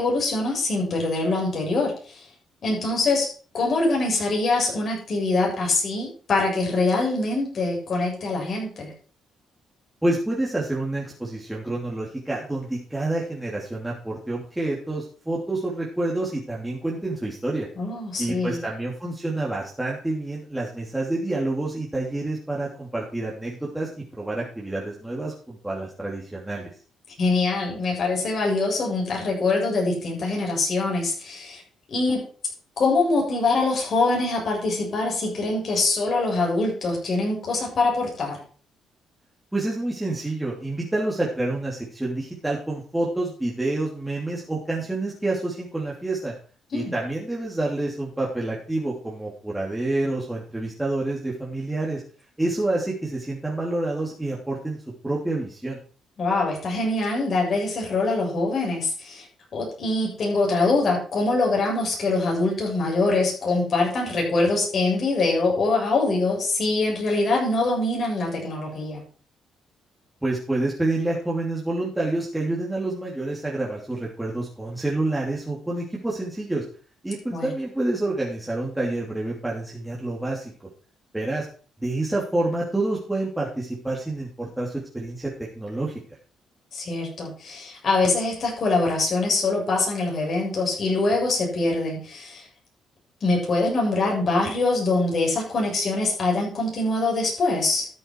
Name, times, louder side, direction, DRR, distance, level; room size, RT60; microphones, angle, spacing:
voice 1, 0.0-2.2 2.6-3.3 3.5-8.9 17.8-18.6 27.2-31.6 31.9-32.3 32.8-38.4 46.7-46.9 56.2-59.3 59.5-69.0 77.3-77.5 86.7-92.4 93.2-97.9, left 3 dB, 50° left, 0 dB, 7.1 m, -24 dB
voice 2, 10.0-17.7 18.2-26.7 39.5-46.3 46.7-52.0 52.4-54.8 55.0-55.8 70.2-76.6 77.0-80.5 81.1-81.5 81.8-85.9, right 2 dB, 10° right, -4 dB, 3.0 m, -28 dB
13.0 x 7.7 x 4.7 m, 0.40 s
cardioid pair, 90°, 0 cm